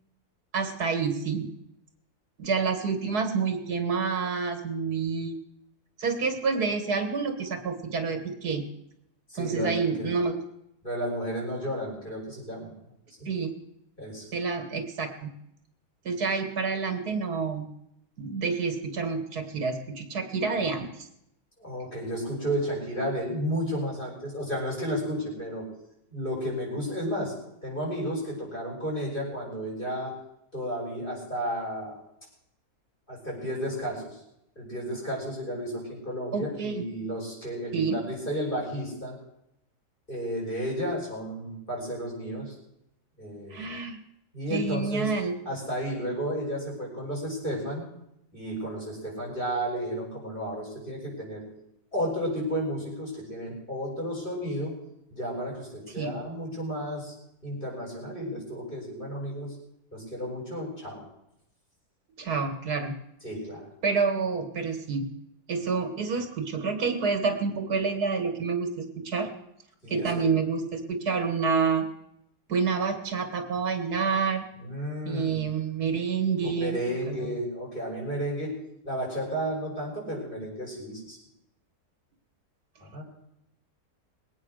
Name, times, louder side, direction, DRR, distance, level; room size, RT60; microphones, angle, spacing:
voice 1, 0.5-1.5 2.4-5.4 6.0-8.7 9.4-10.4 13.3-13.5 14.3-15.3 16.0-17.7 18.2-21.1 36.3-36.8 37.7-38.0 43.5-44.0 44.5-45.4 56.0-56.2 62.2-62.9 63.8-65.1 65.5-69.3 69.9-71.8 72.5-74.4 75.1-76.8 77.1-77.3, right 5 dB, 80° right, 6 dB, 2.3 m, -28 dB
voice 2, 9.3-10.1 10.8-12.7 14.0-14.3 21.6-25.7 26.1-27.3 27.6-30.1 30.5-32.0 33.1-34.2 34.6-39.2 40.1-42.6 43.2-43.7 44.3-45.2 45.5-47.9 48.3-51.4 51.9-54.7 55.1-57.1 57.4-59.6 59.9-61.0 63.2-63.7 69.8-70.3 74.5-75.4 76.4-78.5 78.8-81.2 82.8-83.0, equal, 30° left, -2 dB, 7.0 m, -32 dB
21.0 x 9.0 x 6.5 m, 0.81 s
omnidirectional pair, 1.6 m